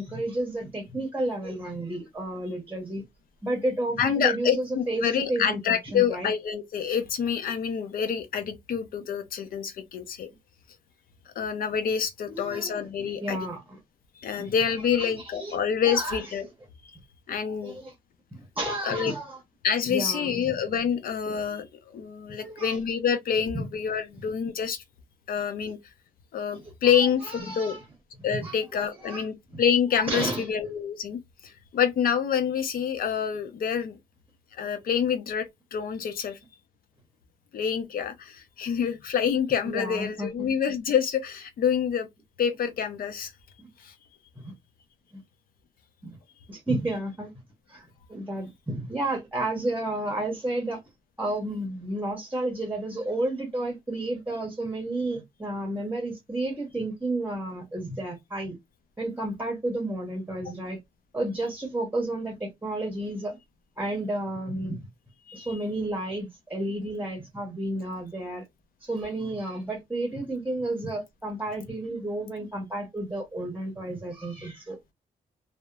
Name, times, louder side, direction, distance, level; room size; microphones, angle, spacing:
voice 1, 0.0-3.0 3.4-6.3 12.3-13.8 14.4-15.6 15.8-16.2 17.4-17.9 18.3-19.4 19.9-20.6 22.4-22.8 23.5-23.7 26.5-27.8 28.4-29.3 30.0-30.5 39.7-40.5 43.6-43.7 44.4-44.5 45.1-45.2 46.0-46.1 46.5-47.3 47.7-50.8 51.2-58.6 59.0-60.8 61.1-63.4 63.8-64.9 65.3-68.4 68.8-74.8, right 1 dB, 10° right, 0.8 m, -32 dB
voice 2, 4.0-10.3 11.4-13.5 14.2-16.5 17.3-17.8 18.8-19.1 19.6-21.7 21.9-24.8 25.3-25.8 26.3-27.7 28.2-34.0 34.5-36.4 37.5-42.1 42.4-43.3 43.8-43.9 65.3-65.6, left 7 dB, 70° left, 0.6 m, -27 dB
2.7 x 2.1 x 2.3 m
cardioid pair, 110°, 15 cm